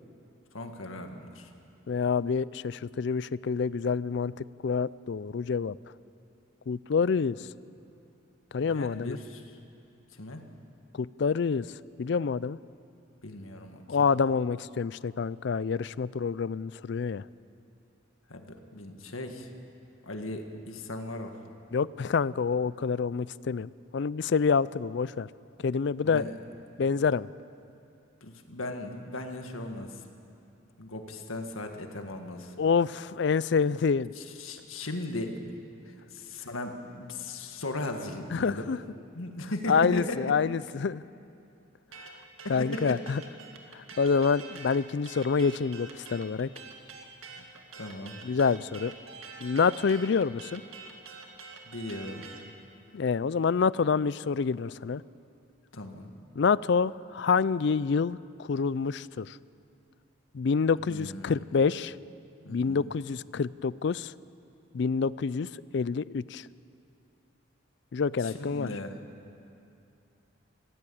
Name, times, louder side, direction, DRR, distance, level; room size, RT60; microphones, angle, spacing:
voice 1, 0.5-1.5 8.6-9.6 10.1-10.4 13.2-14.0 18.3-19.5 20.0-21.4 26.0-26.3 28.2-30.0 30.8-32.5 34.2-35.4 35.9-38.7 39.1-40.3 42.4-43.0 47.3-47.4 47.8-48.2 51.7-52.3 55.7-56.1 60.9-61.4 62.5-62.9 68.2-68.9, left 1 dB, 90° left, 5 dB, 1.8 m, -37 dB
voice 2, 1.9-4.3 4.6-5.8 6.7-7.5 8.5-9.2 10.9-11.7 12.0-12.6 13.9-17.2 21.7-25.3 25.6-26.2 26.8-27.3 32.6-34.1 38.3-38.8 39.7-41.0 42.5-43.2 43.7-46.5 48.2-48.9 49.4-50.6 52.9-55.0 56.4-59.4 60.3-61.9 62.5-64.1 64.7-66.5 67.9-68.7, left 5 dB, 55° left, 19 dB, 0.4 m, -27 dB
sound 1, 41.9-52.5, right 4 dB, 85° right, 2.0 m, -46 dB
20.0 x 15.5 x 8.6 m, 2.6 s
head